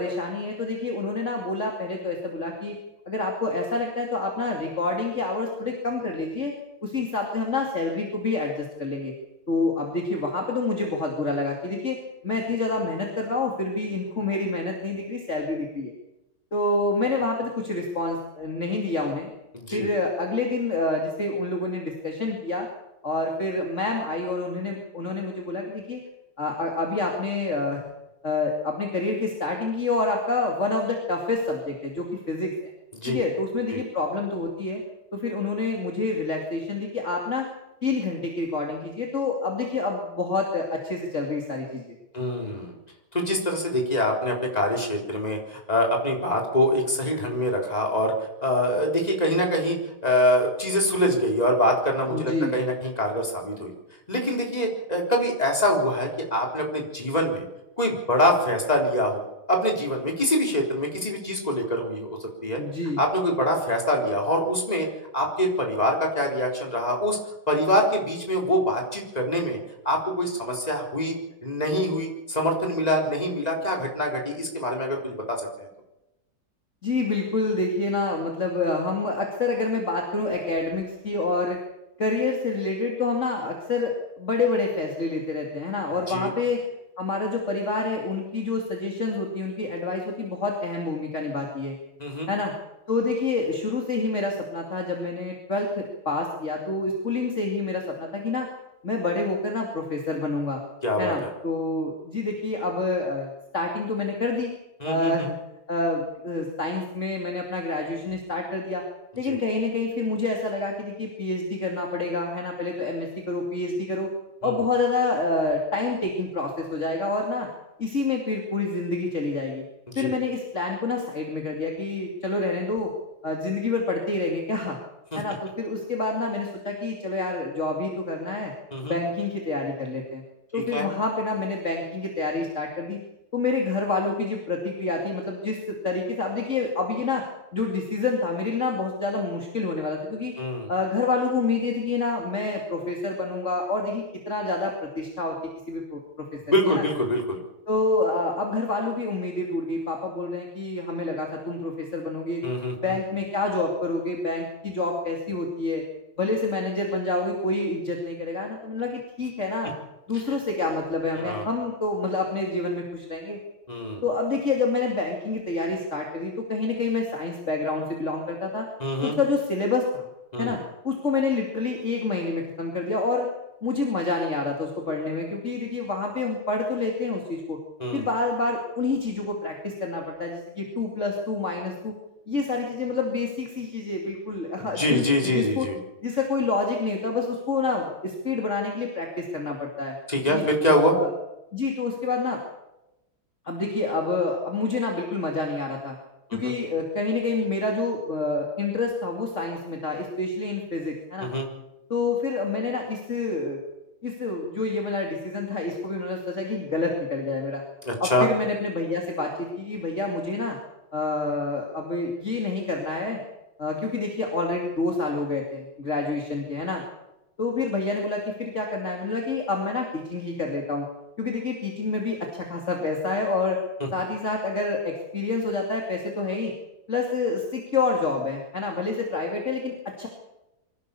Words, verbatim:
परेशानी है, तो देखिए उन्होंने ना बोला पहले तो ऐसा बोला कि अगर आपको ऐसा लगता है तो आप ना रिकॉर्डिंग के आवर्स थोड़े कम कर लीजिए, उसी हिसाब से हम ना सैलरी को भी एडजस्ट कर लेंगे। तो अब देखिए वहाँ पे तो मुझे बहुत बुरा लगा कि देखिए मैं इतनी ज़्यादा मेहनत कर रहा हूँ, फिर भी इनको मेरी मेहनत नहीं दिख रही, सैलरी दिख रही है। तो मैंने वहाँ पे तो कुछ रिस्पॉन्स नहीं दिया उन्हें। जी। फिर अगले दिन अ, जैसे उन लोगों ने डिस्कशन किया और फिर मैम आई और उन्होंने उन्होंने मुझे बोला कि देखिए अ अ, अभी आपने अ अ, अपने करियर की स्टार्टिंग की है और आपका one of the toughest subject है जो कि फिज़िक्स है, ठीक जी, है? तो उसमें देखिए जी, प्रॉब्लम तो होती है, तो फिर उन्होंने मुझे रिलैक्सेशन दी कि आप ना तीन घंटे की रिकॉर्डिंग कीजिए, तो अब देखिए अब बहुत अच्छे से चल रही है सारी चीज़ें। हुँ। तो जिस तरह से देखिए आपने अपने कार्य क्षेत्र में अ, अपनी बात को एक सही ढंग में रखा और अ, देखिए कहीं न कहीं अ, चीज़ें सुलझ गई और बात करना मुझे जी। लगता है कहीं न कहीं कारगर साबित हुई। लेकिन देखिए अ, कभी ऐसा हुआ है कि आपने अपने जीवन में कोई बड़ा फैसला लिया हो, अपने जीवन में किसी भी क्षेत्र में, किसी भी चीज़ को लेकर हुई हो सकती है, जी। आपने कोई बड़ा फैसला लिया हो और उसमें आपके परिवार का क्या रिएक्शन रहा? उस परिवार के बीच में वो बातचीत करने में आपको कोई समस्या हुई, नहीं हुई, समर्थन मिला, नहीं मिला, क्या घटना घटी? इसके बारे में अगर कुछ बता सकते हैं तो? जी, बिल्कुल देखिए ना मतलब अ, हम अक्सर अगर मैं बात करूँ एकेडमिक्स की और करियर से रिलेटेड तो हम ना अक्सर बड़े-बड़े फैसले लेते रहते हैं, है ना? और वहाँ जी, पे हमारा जो परिवार है उनकी जो सजेशंस होती हैं, उनकी एडवाइस होती है बहुत अहम भूमिका निभाती है, हुँ, हुँ। है ना? तो देखिए शुरू से ही मेरा सपना था जब मैंने ट्वेल्थ पास किया तो स्कूलिंग से ही मेरा सपना था कि ना मैं बड़े होकर ना प्रोफ़ेसर बनूँगा, क्या है ना? बात है! तो जी देखिए अब अ, स्टार्टिंग तो मैंने कर दी हुँ, हुँ, हुँ। अ अ अ, साइंस में मैंने अपना ग्रेजुएशन स्टार्ट कर दिया। लेकिन जी, कहीं न कहीं फिर मुझे ऐसा लगा कि देखिए पीएचडी करना पड़ेगा, है ना? पहले तो एमएससी करो, पीएचडी करो और हुँ, बहुत ज़्यादा अ, टाइम टेकिंग प्रोसेस हो जाएगा और ना इसी में फिर पूरी ज़िंदगी चली जाएगी। फिर जी। मैंने इस प्लान को ना साइड में कर दिया कि चलो रहने दो अ, ज़िंदगी भर पढ़ते ही रहेंगे क्या? है ना? तो फिर उसके बाद ना मैंने सोचा कि चलो यार जॉब ही तो करना है, हुँ, हुँ, बैंकिंग की तैयारी कर लेते हैं। तो ठीक फिर है। वहाँ पे ना मैंने बैंकिंग की तैयारी स्टार्ट कर दी। तो मेरे घर वालों की जो प्रतिक्रिया थी मतलब जिस तरीके से अब देखिए अब ये ना जो डिसीज़न था मेरे लिए ना बहुत ज़्यादा मुश्किल होने वाला था क्योंकि हुँ, अ, घर वालों को उम्मीद ये थी कि ना मैं प्रोफ़ेसर बनूँगा और देखिए कितना ज़्यादा प्रतिष्ठा होती है किसी भी प्रो प्रोफ़ेसर की, है बिल्कुल, ना? बिल्कुल, बिल्कुल। तो अ, अब घर वालों की उम्मीदें टूट गई। पापा बोल रहे हैं कि हमें लगा था तुम प्रोफ़ेसर बनोगे, हुँ, हुँ, हुँ। बैंक में क्या जॉब करोगे, बैंक की जॉब कैसी होती है? भले से मैनेजर बन जाओगे कोई इज़्ज़त नहीं करेगा, है ना? तो मैंने बोला कि ठीक है ना, दूसरों से क्या मतलब है हमें, हाँ, हम तो मतलब अपने जीवन में खुश रहेंगे। तो हुँ, अब देखिए जब मैंने बैंकिंग की तैयारी स्टार्ट करी तो कहीं न कहीं मैं साइंस बैकग्राउंड से बिलॉन्ग करता था। हुँ, तो उसका हुँ, जो सिलेबस था, है हुँ, ना? उसको मैंने लिटरली एक महीने में खत्म कर दिया और मुझे मज़ा नहीं आ रहा था उसको पढ़ने में क्योंकि देखिए वहाँ पे हम पढ़ तो लेते हैं उस चीज़ को, फिर हुँ, बार-बार उन्हीं चीज़ों को प्रैक्टिस करना पड़ता है जैसे कि two plus two minus two ये सारी चीज़ें मतलब बेसिक सी चीज़ें बिल्कुल हाँ, जी, जिन जी, जी, जी, जिसको जी। जिसका कोई लॉजिक नहीं होता बस उसको ना स्पीड बढ़ाने के लिए प्रैक्टिस करना पड़ता है। ठीक है, जी, फिर क्या तो हुआ? अ, जी, तो उसके बाद ना अब देखिए अब अब मुझे ना बिल्कुल मज़ा नहीं आ रहा था हुँ, क्योंकि हुँ, अ, कहीं न कहीं मेरा जो अ, इंटरेस्ट था वो साइंस में था स्पेशली इन फिज़िक्स, है हुँ, ना? हुँ, तो फिर मैंने ना इस इस जो ये वाला डिसीज़न था इसको भी मैंने सोचा कि गलत निकल गया है मेरा। अब अच्छा। फिर मैंने अपने भैया से बातचीत की कि भैया मुझे ना अ, अब ये नहीं करना है अ, क्योंकि देखिए ऑलरेडी दो साल हो गए थे ग्रेजुएशन के, है ना? तो फिर भैया ने बोला कि फिर क्या करना है? मैंने बोला कि अब मैं ना टीचिंग ही कर लेता हूँ। क्योंकि देखिए टीचिंग में भी अच्छा खासा पैसा है और हुँ, साथ ही साथ अगर एक्सपीरियंस हो जाता है, पैसे तो है ही, प्लस सिक्योर जॉब है, है ना? भले से प्राइवेट है लेकिन अच्छा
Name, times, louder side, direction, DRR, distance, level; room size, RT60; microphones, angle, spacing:
voice 1, 0.0-2.8 3.1-6.5 6.8-9.1 9.5-12.0 12.2-15.9 16.5-19.3 19.7-22.7 23.0-26.0 26.4-27.8 28.2-32.7 33.1-34.8 35.1-37.5 37.8-41.9 52.1-52.6 62.6-63.0 76.8-81.6 82.0-86.6 87.0-91.7 92.3-92.5 92.9-98.5 98.8-100.6 101.0-104.5 104.8-105.4 105.7-108.8 109.2-114.1 114.4-117.5 117.8-119.6 120.0-122.9 123.2-124.8 125.1-128.5 128.8-130.2 130.5-133.0 133.3-137.2 137.5-140.3 140.7-145.4 145.7-146.3 146.6-146.8 147.7-152.4 152.8-155.8 156.2-159.7 160.1-163.4 164.0-168.7 169.0-170.1 170.4-173.3 173.6-177.6 177.9-181.9 182.3-185.7 186.0-190.0 190.3-190.5 190.9-191.1 191.5-192.4 193.4-196.0 196.3-201.3 201.9-203.6 204.0-207.6 208.0-210.6 210.9-213.2 213.6-216.8 217.4-220.8 221.2-223.6 223.9-226.5 226.9-230.1, left 3 dB, 35° left, 1 dB, 2.9 m, -27 dB
voice 2, 19.5-19.9 33.0-33.2 33.7-33.8 42.1-42.8 43.1-48.1 48.4-49.8 50.0-53.7 54.1-57.5 57.8-59.2 59.5-62.1 62.4-62.6 63.0-64.9 65.1-67.2 67.5-69.6 69.8-71.1 71.4-75.7 86.1-86.3 92.0-92.3 100.8-101.3 104.8-105.3 109.2-109.4 114.4-114.5 120.0-120.1 125.1-125.2 128.7-129.0 130.5-130.9 140.4-140.7 146.5-147.4 152.4-152.9 161.2-161.4 163.7-164.0 168.8-169.2 170.3-170.5 177.8-178.0 184.6-185.8 190.1-190.9 196.3-196.5 201.2-201.5 207.8-208.3, equal, 20° left, 1 dB, 4.1 m, -24 dB
24.0 x 16.5 x 7.1 m, 0.94 s
omnidirectional pair, 2.2 m